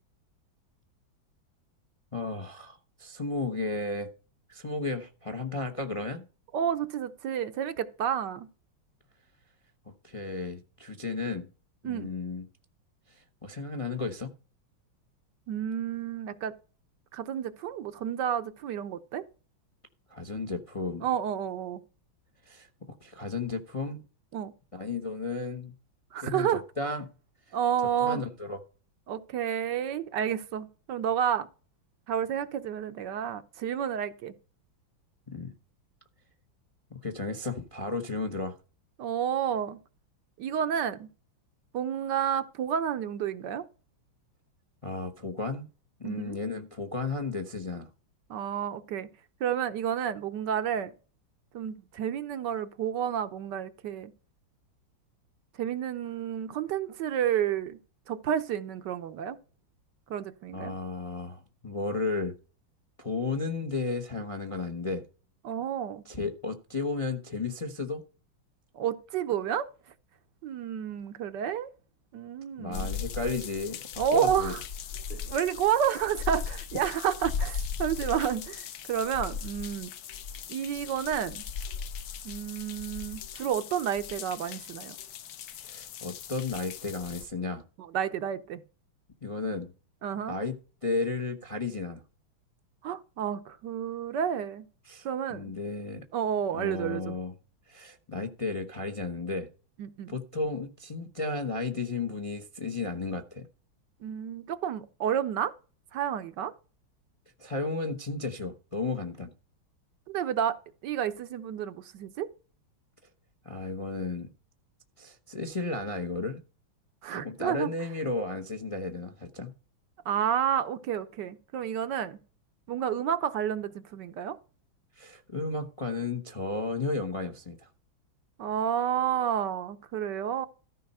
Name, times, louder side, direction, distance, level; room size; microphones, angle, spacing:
voice 1, 2.1-4.1 4.5-6.2 9.9-11.5 11.8-12.5 13.1-14.3 20.1-21.1 22.4-22.7 23.0-24.0 24.7-25.7 26.2-27.1 27.5-27.6 28.0-28.6 35.3-35.5 36.9-38.5 44.8-45.7 46.0-47.9 60.5-62.3 63.0-65.0 66.0-68.0 72.6-73.8 74.1-74.6 85.6-87.6 89.2-89.7 90.3-90.6 90.8-92.0 94.8-96.0 96.5-97.3 97.7-99.5 100.1-103.5 107.4-109.3 113.4-114.3 115.0-116.4 117.1-119.5 125.0-127.7, left 3 dB, 30° left, 0.6 m, -33 dB
voice 2, 6.5-8.5 11.8-12.1 15.5-16.5 17.1-19.2 21.0-21.8 24.3-24.5 26.1-26.6 27.5-28.2 29.1-31.5 32.1-34.3 39.0-39.8 40.4-41.1 41.7-43.6 46.0-46.4 48.3-49.1 49.4-50.9 51.5-54.1 55.6-57.8 58.1-59.4 60.1-60.7 65.4-66.0 68.7-69.7 70.4-71.7 72.1-72.9 74.0-74.6 75.1-79.9 80.5-81.4 82.2-85.0 87.8-88.6 90.0-90.4 92.8-94.7 95.0-95.5 96.1-97.2 99.8-100.1 104.0-105.5 105.9-106.5 110.1-110.6 110.8-112.3 117.0-117.7 120.0-122.2 122.7-124.4 128.4-130.5, right 9 dB, 65° right, 1.3 m, -30 dB
sound 1, 72.7-87.3, left 6 dB, 60° left, 1.1 m, -38 dB
14.0 x 5.3 x 5.5 m
omnidirectional pair, 2.2 m